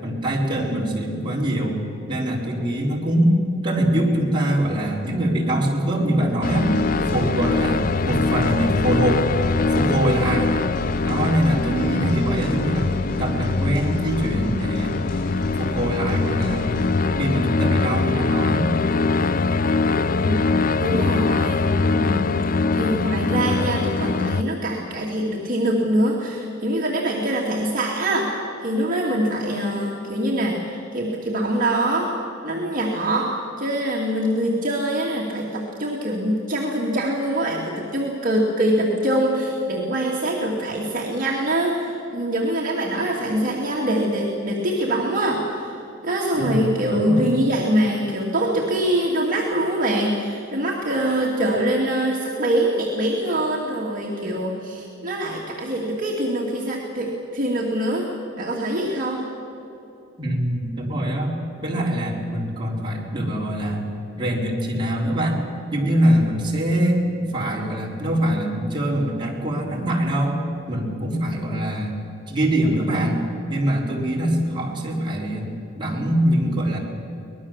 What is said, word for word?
tay chân mình sử dụng quá nhiều, nên là tôi nghĩ nó cũng rất là giúp chúng ta gọi là những người bị đau xương khớp như bạn nói phục gọi là một phần hồi hộp phục hồi lại đó, nên là tôi nghĩ là như vậy tập tập quen di chuyển thì phục hồi lại khi mà chúng ta bị đau. Ngoài ra nha, tôi còn thấy nó cả cải thiện được thị lực nữa. Giống như nếu bạn kêu là phản xạ thì lúc đó mình phải uh, kiểu như là cái, cái bóng đó nó nhỏ, cho nên là mình người chơi á, là phải tập trung kiểu trăm phần trăm luôn các bạn, phải tập trung cực kỳ tập trung để quan sát được phản xạ nhanh á. Giống như nếu bạn nói là phản xạ nhanh để để để tiếp cái bóng á, đó xong rồi kiểu vì như vậy mà kiểu tốt cho cái đôi mắt luôn các bạn, đôi mắt uh, trở lên uh, sắc bén nhạy bén hơn, rồi kiểu nó lại cải thiện được cái thị lực thì sao thì, thị lực nữa. Bạn có thấy vậy không? Ừ, đúng rồi á. Với lại là mình còn phải được gọi là rèn luyện chỉ nào nữa bạn. Giống như là mình sẽ phải gọi là đâu phải là mình chơi mà mình đánh qua đánh lại đâu, mình cũng phải gọi là ghi điểm các bạn. Nhưng mà tôi nghĩ là họ sẽ phải đánh những gọi là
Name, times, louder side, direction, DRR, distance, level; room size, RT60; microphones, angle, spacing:
voice 1, 0.0-1.8 2.1-3.4 3.6-6.8 7.0-9.3 9.7-10.5 11.0-12.9 13.2-15.0 15.6-16.8 17.2-18.7 46.3-46.6 46.9-47.5 60.2-61.4 61.6-63.9 64.2-65.4 65.7-67.0 67.3-72.0 72.3-73.2 73.5-75.5 75.8-76.8, right 1 dB, 25° right, -3 dB, 4.0 m, -23 dB
sound 1, 6.4-17.1, equal, 60° left, 6.8 m, -35 dB
sound 2, 6.4-24.4, left 3 dB, 45° left, 0.5 m, -23 dB
voice 2, 20.2-22.4 22.7-32.1 32.4-45.8 46.0-58.1 58.4-59.2, right 1 dB, 45° right, -3 dB, 2.6 m, -24 dB
24.5 x 20.0 x 7.4 m, 2.8 s
head